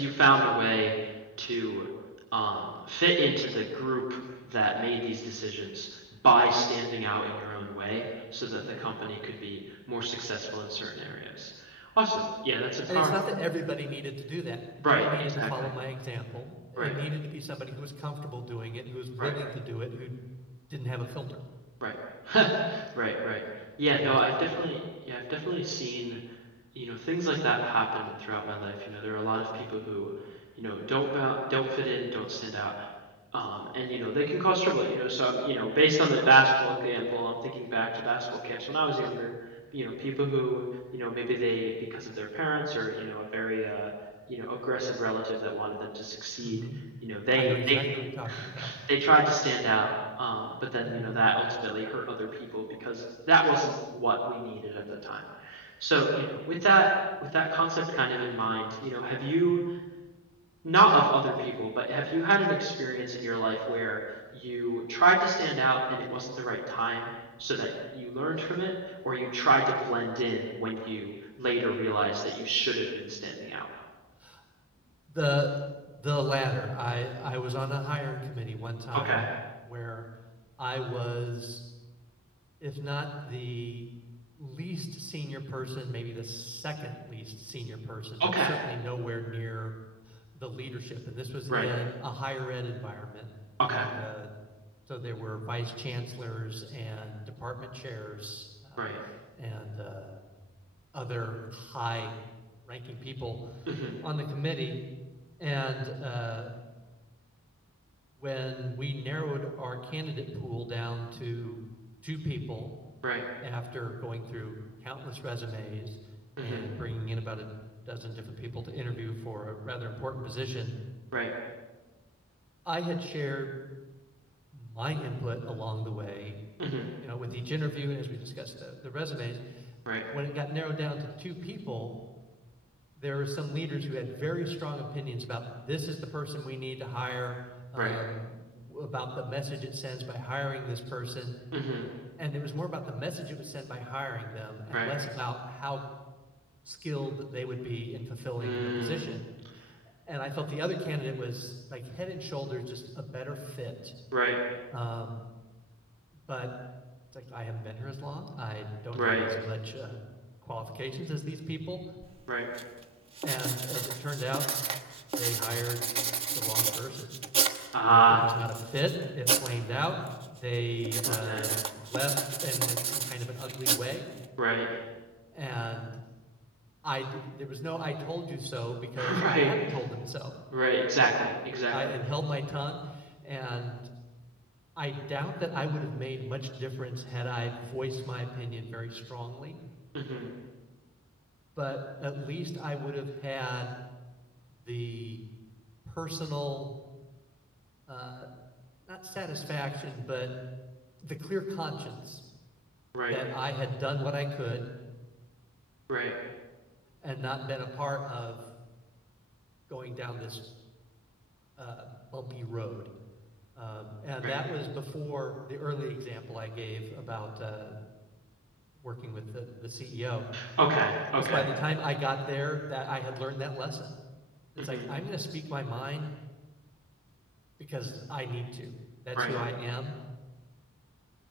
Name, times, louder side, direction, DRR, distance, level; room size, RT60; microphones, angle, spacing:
voice 1, 0.0-1.9 2.3-4.2 4.5-13.1 14.8-15.1 15.4-15.7 16.8-16.9 19.2-19.3 21.8-21.9 22.2-26.4 26.7-32.9 33.3-39.3 39.7-40.6 40.9-43.9 44.3-47.8 48.2-56.9 57.3-59.8 60.6-67.1 67.4-73.7 78.9-79.3 88.2-88.5 91.5-91.7 93.6-93.9 98.8-99.0 103.7-104.0 113.0-113.2 116.4-116.7 121.1-121.3 126.6-126.9 129.9-130.0 137.8-138.0 141.5-141.9 144.7-144.9 148.4-149.1 154.1-154.4 158.9-159.3 162.3-162.5 167.7-168.3 171.1-171.5 174.4-174.8 179.0-179.8 180.5-181.9 189.9-190.3 202.9-203.2 205.9-206.1 214.2-214.4 220.3-221.4 224.6-224.9 229.1-229.4, right 3 dB, 75° right, -1 dB, 3.1 m, -28 dB
voice 2, 8.5-8.9 10.9-11.1 12.9-20.2 20.7-21.4 24.0-24.4 46.4-46.8 47.3-48.7 50.8-51.2 74.2-74.4 75.1-75.5 75.9-79.2 79.7-80.0 80.6-81.6 82.6-83.9 84.4-89.7 90.1-93.3 93.6-94.3 94.9-98.9 99.4-100.2 100.9-102.2 102.7-104.8 105.4-106.5 108.2-111.6 112.0-112.7 113.4-116.0 116.4-117.5 117.9-120.7 122.6-123.5 124.5-126.4 127.0-129.7 130.1-131.9 133.0-137.4 137.7-141.3 142.2-145.8 146.7-149.2 149.6-149.7 150.1-153.9 154.7-155.2 156.3-156.5 157.1-160.0 160.4-161.8 163.2-164.5 165.2-165.8 166.3-167.1 167.9-170.0 170.4-174.1 175.3-176.0 176.8-180.3 181.7-183.8 184.8-189.6 191.6-193.7 194.7-195.2 195.9-196.7 197.9-198.3 198.9-200.3 201.0-202.2 203.1-204.7 207.0-208.5 209.7-210.4 211.6-212.9 213.6-217.8 218.8-220.2 221.2-223.9 224.6-226.1 227.7-228.8 229.1-230.0, equal, 5° right, 4 dB, 4.4 m, -36 dB
Writing, 162.0-162.1 162.6-162.8 163.2-167.7 168.3-169.5 169.8-170.3 170.8-174.3, right 7 dB, 25° right, 1.3 m, -31 dB
26.5 x 22.0 x 9.0 m, 1.1 s
head